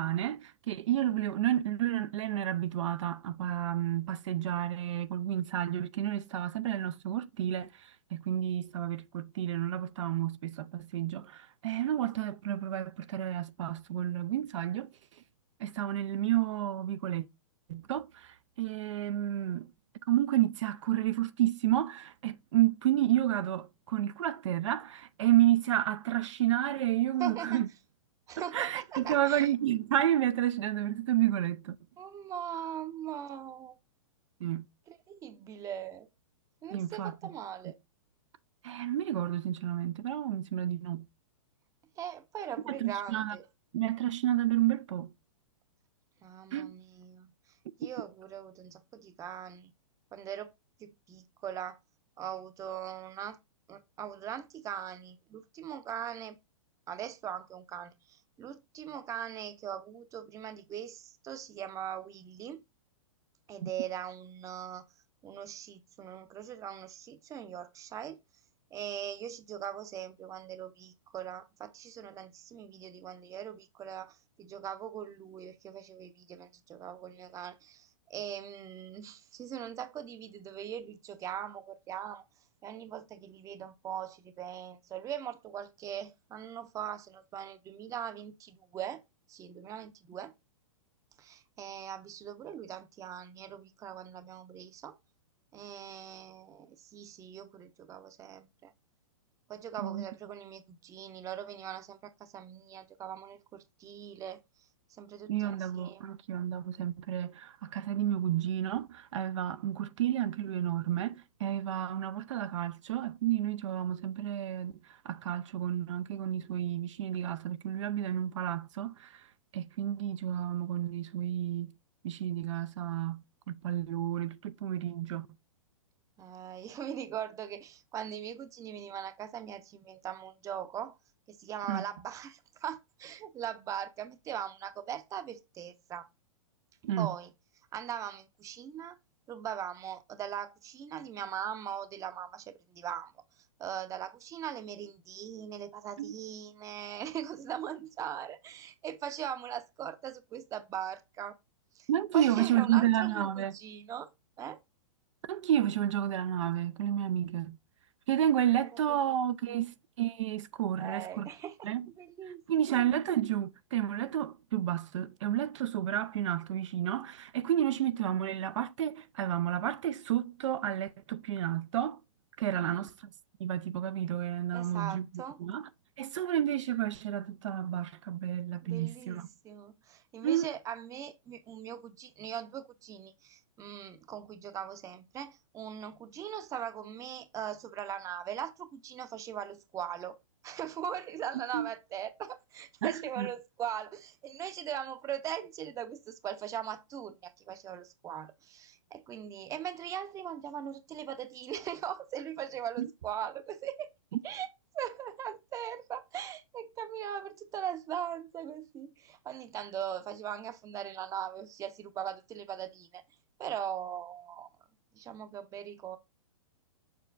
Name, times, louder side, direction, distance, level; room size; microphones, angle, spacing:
voice 1, 0.0-14.9 15.6-17.3 17.7-19.7 20.1-27.7 28.4-31.8 34.4-34.7 36.7-37.1 38.6-41.1 42.7-43.4 43.7-45.1 46.5-46.7 47.8-47.9 63.6-63.7 99.8-100.1 105.3-114.7 115.0-119.3 119.5-121.7 122.0-125.3 131.7-131.8 136.8-137.1 146.0-146.1 151.9-153.5 155.3-157.6 158.1-161.3 161.6-161.9 162.5-172.0 172.4-172.9 173.4-175.1 175.4-175.7 176.0-179.3 180.2-180.5 191.5-191.7 192.8-193.3 202.8-202.9, right 12 dB, 60° right, 0.6 m, -31 dB
voice 2, 27.2-27.6 28.3-29.5 32.0-33.8 34.9-36.1 36.6-37.8 42.0-43.5 46.2-47.3 47.8-49.7 50.1-50.5 50.8-51.8 52.2-53.4 53.7-56.4 56.9-62.6 63.5-64.8 65.2-68.2 68.7-82.2 82.6-89.0 89.3-90.3 91.2-95.0 95.5-98.7 99.5-104.4 105.0-106.2 126.2-131.0 131.3-136.1 137.0-137.3 137.7-139.0 139.3-143.1 143.6-151.4 151.7-151.9 152.1-154.1 154.4-154.6 158.9-159.0 159.4-159.6 160.8-162.7 172.5-172.9 174.5-175.4 178.6-190.2 190.4-203.9 204.2-204.5 204.7-213.0 213.4-214.5 214.9-216.0, right 10 dB, 20° right, 0.7 m, -40 dB
6.9 x 5.8 x 2.4 m
hypercardioid pair, 140°, 17 cm